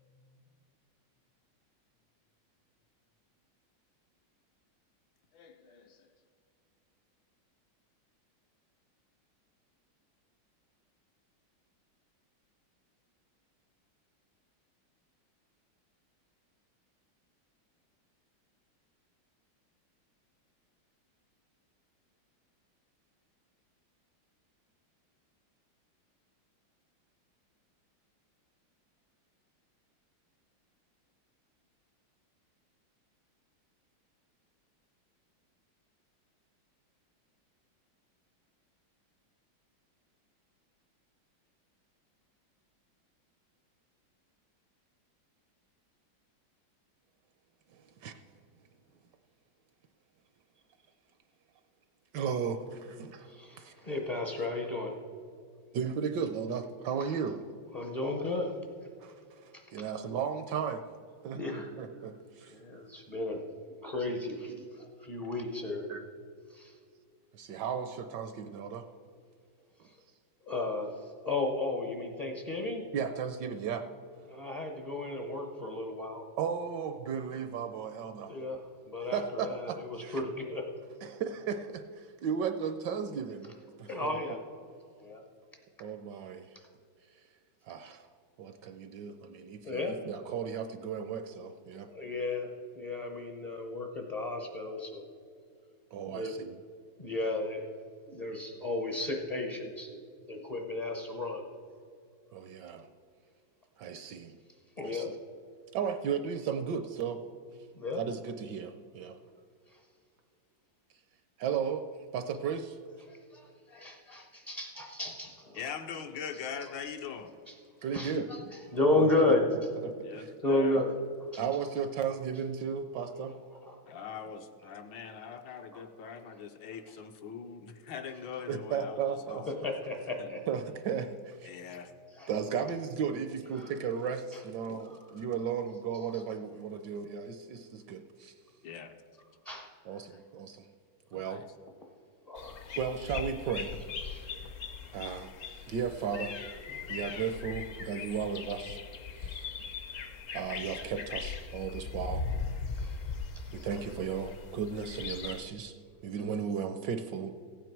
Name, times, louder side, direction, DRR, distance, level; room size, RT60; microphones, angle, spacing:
voice 1, 5.3-6.0 115.5-117.3 118.1-118.5 120.0-120.8 123.9-129.5 130.2-130.3 131.4-131.9 138.6-138.9 141.1-141.5, left 6 dB, 75° left, 6 dB, 1.4 m, -42 dB
voice 2, 47.7-48.1 52.1-53.3 53.6-53.7 55.7-57.4 59.0-59.1 59.4-60.8 61.2-62.6 65.9-66.0 67.3-68.9 72.9-73.8 76.4-78.3 79.0-80.2 81.0-83.5 83.8-84.2 85.8-86.5 87.6-88.0 88.4-91.9 95.9-96.6 102.3-102.9 103.8-104.4 104.8-105.0 105.7-107.2 108.0-109.2 111.4-111.9 112.1-112.8 117.8-118.3 118.9-119.3 119.8-120.3 121.4-123.3 128.5-129.5 130.5-131.5 132.3-138.3 139.9-140.7 141.1-141.4 142.8-143.8 144.2-144.3 144.9-145.3 145.7-146.4 146.9-148.8 149.1-149.4 150.3-152.3 153.5-155.7 156.0-157.3, right 7 dB, 70° right, 8 dB, 1.1 m, -35 dB
voice 3, 53.2-54.9 57.7-58.6 59.5-59.6 61.3-61.7 62.5-63.4 63.6-65.8 66.5-66.7 69.9-70.0 70.4-72.8 74.3-76.2 78.3-80.6 83.9-84.4 85.0-85.2 86.5-86.7 89.6-90.0 91.7-95.0 96.1-96.3 97.0-97.7 98.1-100.0 100.3-101.5 104.8-105.2 107.8-108.0 109.7-109.8 113.1-115.6 116.6-116.7 117.5-117.6 117.9-119.4 120.4-120.9 121.3-121.4 123.6-123.8 125.7-125.8 129.6-130.5 132.1-132.3 133.5-133.7 134.7-135.0 136.0-136.1 139.4-139.7 142.3-142.7 144.0-144.3 146.7-147.0 152.7-153.5, left 2 dB, 40° left, 2 dB, 0.5 m, -33 dB
sound 1, 142.4-155.4, left 5 dB, 60° left, 0.9 m, -39 dB
15.5 x 9.1 x 4.6 m, 2.3 s
omnidirectional pair, 2.2 m